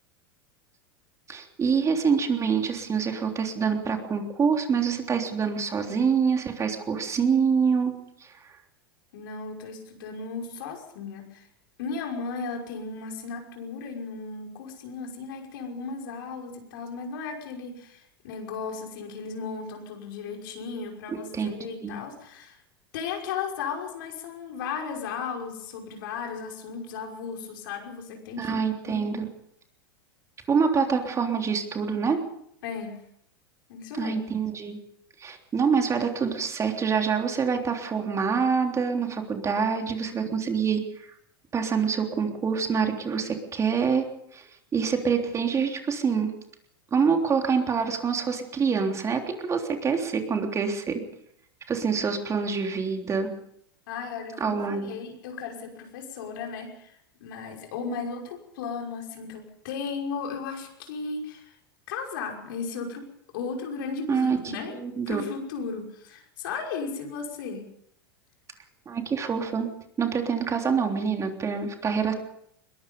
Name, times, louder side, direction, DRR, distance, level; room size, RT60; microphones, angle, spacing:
voice 1, 1.3-7.9 8.2-8.3 21.1-21.5 21.8-22.0 28.4-29.3 30.5-32.2 33.9-34.8 35.2-41.1 41.5-44.1 44.3-44.5 44.7-46.3 46.9-51.0 51.7-53.3 54.4-54.9 64.1-64.4 64.7-65.2 68.9-69.7 70.0-72.1, right 6 dB, 25° right, 4 dB, 3.4 m, -26 dB
voice 2, 9.1-11.5 11.8-22.6 22.9-29.3 32.6-33.0 33.7-34.2 53.9-57.0 57.2-61.6 61.9-63.0 63.3-64.8 65.1-67.7, left 5 dB, 65° left, 2 dB, 5.7 m, -35 dB
22.0 x 21.5 x 5.4 m, 0.71 s
hypercardioid pair, 95°, 12 cm